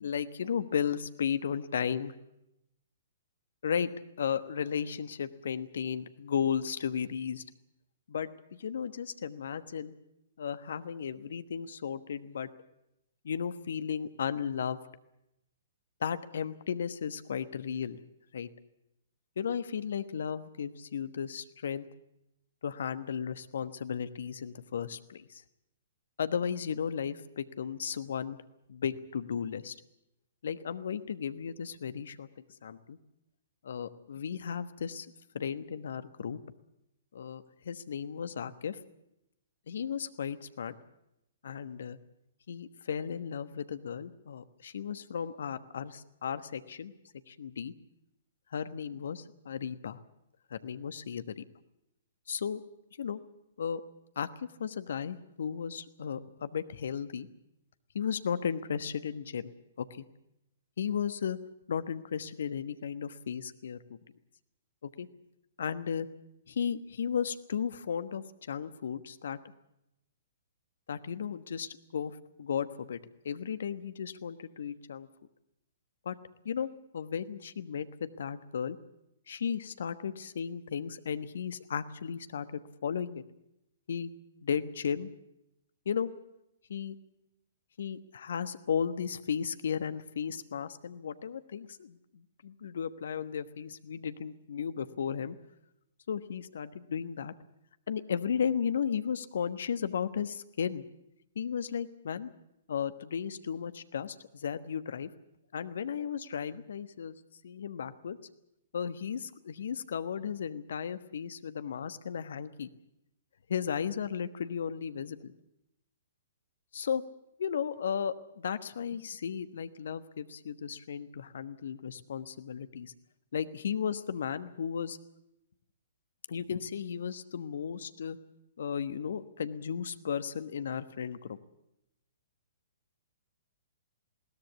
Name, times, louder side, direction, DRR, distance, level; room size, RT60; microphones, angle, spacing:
voice 1, 0.0-2.1 3.6-3.9 4.2-7.4 8.1-8.3 8.6-9.9 10.4-12.5 13.2-14.8 16.0-18.0 18.3-18.5 19.4-21.8 22.6-25.4 26.2-28.4 28.7-29.7 30.4-32.3 32.6-33.0 33.6-35.1 35.3-36.4 37.1-38.8 39.7-40.7 41.4-42.0 42.5-46.9 47.3-47.7 48.5-50.0 50.5-51.5 52.3-52.6 53.0-53.2 53.6-53.8 54.2-57.3 57.9-59.5 59.8-60.0 60.8-61.4 61.7-63.8 65.0-65.1 65.6-66.1 66.5-69.4 70.9-73.0 73.2-75.1 76.0-76.2 76.4-78.8 79.3-83.2 83.9-84.1 84.4-85.1 85.8-86.1 86.7-87.0 87.8-95.4 96.1-97.3 97.9-100.8 101.3-102.3 102.7-105.1 105.5-107.2 107.4-108.2 108.7-112.7 113.5-115.3 116.7-117.0 117.4-122.9 123.3-125.0 126.3-128.2 128.6-131.4, left 7 dB, 60° left, 13 dB, 1.2 m, -35 dB
21.0 x 17.5 x 8.2 m, 0.85 s
figure-of-eight pair, 120°, 0 cm